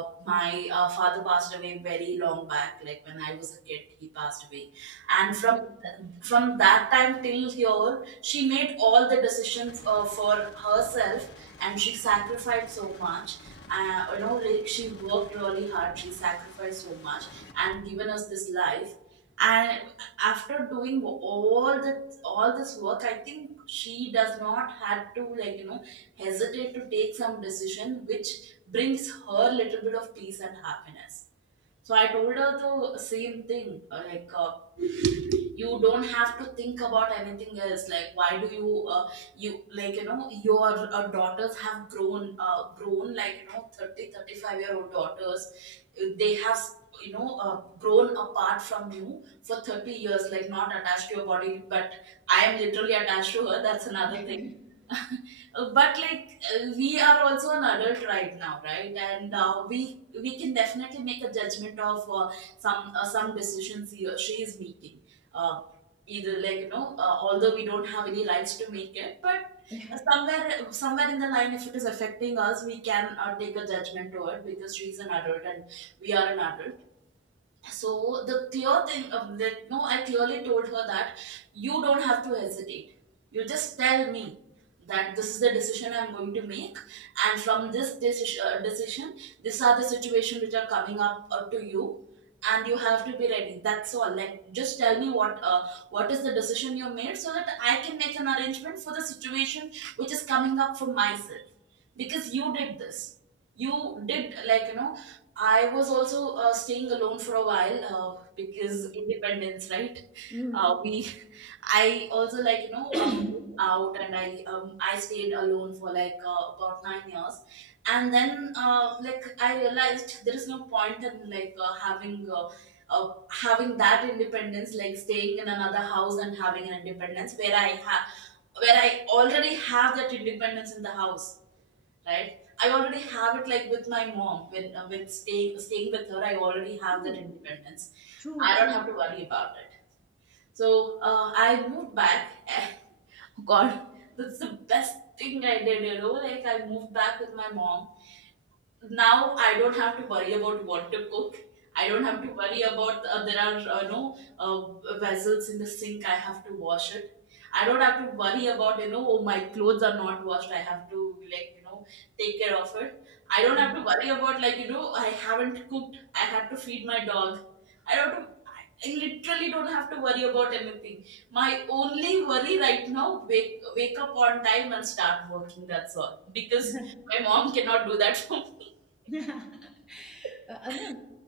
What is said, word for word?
My uh, father passed away very long back, like when I was a kid he passed away. And from from that time till here she made all the decisions uh, for herself, and she sacrificed so much. Uh, you know, like she worked really hard, she sacrificed so much and given us this life. And after doing all the all this work, I think she does not had to, like, you know, hesitate to take some decision which brings her little bit of peace and happiness. So I told her the same thing, uh, like uh, you don't have to think about anything else. Like, why do you uh, you like, you know, your uh, daughters have grown uh, grown, like, you know, thirty, thirty-five year old daughters. They have, you know, uh, grown apart from you for thirty years, like not attached to your body, but I am literally attached to her. That's another thing. Uh, but like, uh, we are also an adult right now, right? And uh, we we can definitely make a judgment of uh, some uh, some decisions he or she is making. uh, Either, like, you know, uh, although we don't have any rights to make it, but somewhere somewhere in the line, if it is affecting us, we can uh, take a judgment to it, because she's an adult and we are an adult. So the clear thing of that, no, I clearly told her that you don't have to hesitate. You just tell me that this is the decision I'm going to make, and from this decision, uh, decision these are the situations which are coming up uh, to you, and you have to be ready. That's all. Like, just tell me what uh, what is the decision you made, so that I can make an arrangement for the situation which is coming up for myself, because you did this. You did, like, you know, I was also uh, staying alone for a while, uh, because independence, right? Uh, Mm. we, I also, like, you know, um, moved out, and I um, I stayed alone for like uh, about nine years. And then uh, like I realized there is no point in, like, uh, having uh, uh, having that independence, like staying in another house and having an independence where I have where I already have that independence in the house, right? I already have it, like with my mom, with uh, with staying staying with her. I already have that True, independence. true, I don't have true. to worry about it. So uh, I moved back. God, that's the best thing I did. You know, like I moved back with my mom. Now I don't have to worry about what to cook. I don't have to worry about uh, there are uh, no uh, vessels in the sink. I have to wash it. I don't have to worry about, you know, oh, my clothes are not washed. I have to, like, you know, take care of it. I don't have to worry about, like, you know, I haven't cooked. I had to feed my dog. I don't. I literally don't have to worry about anything. My only worry right now, wake wake up on time and start working. That's all. Because my mom cannot do that for me. Uh, no,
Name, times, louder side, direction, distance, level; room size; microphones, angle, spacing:
voice 1, 0.0-11.3 11.6-19.0 19.4-31.1 31.9-54.5 54.9-64.9 65.3-65.7 66.1-69.5 69.9-76.8 77.6-82.9 83.3-84.4 84.9-92.0 92.4-101.5 102.0-103.1 103.6-113.3 113.6-122.6 122.9-128.3 128.6-131.3 132.1-139.7 140.6-142.8 143.1-143.9 144.2-148.2 148.8-151.4 151.7-157.1 157.4-163.0 163.3-167.5 167.9-176.7 177.1-178.7 180.2-180.9, right 7 dB, 90° right, 0.3 m, -28 dB
sound 1, 9.4-17.8, left 3 dB, 85° left, 1.2 m, -49 dB
voice 2, 54.1-54.5 59.3-59.4 69.7-70.0 108.7-109.0 110.3-110.7 112.8-113.4 136.9-137.2 138.2-138.8 152.0-152.2 163.4-163.7 176.6-176.9 179.1-181.0, right 1 dB, 5° right, 1.1 m, -37 dB
20.0 x 8.7 x 2.7 m
head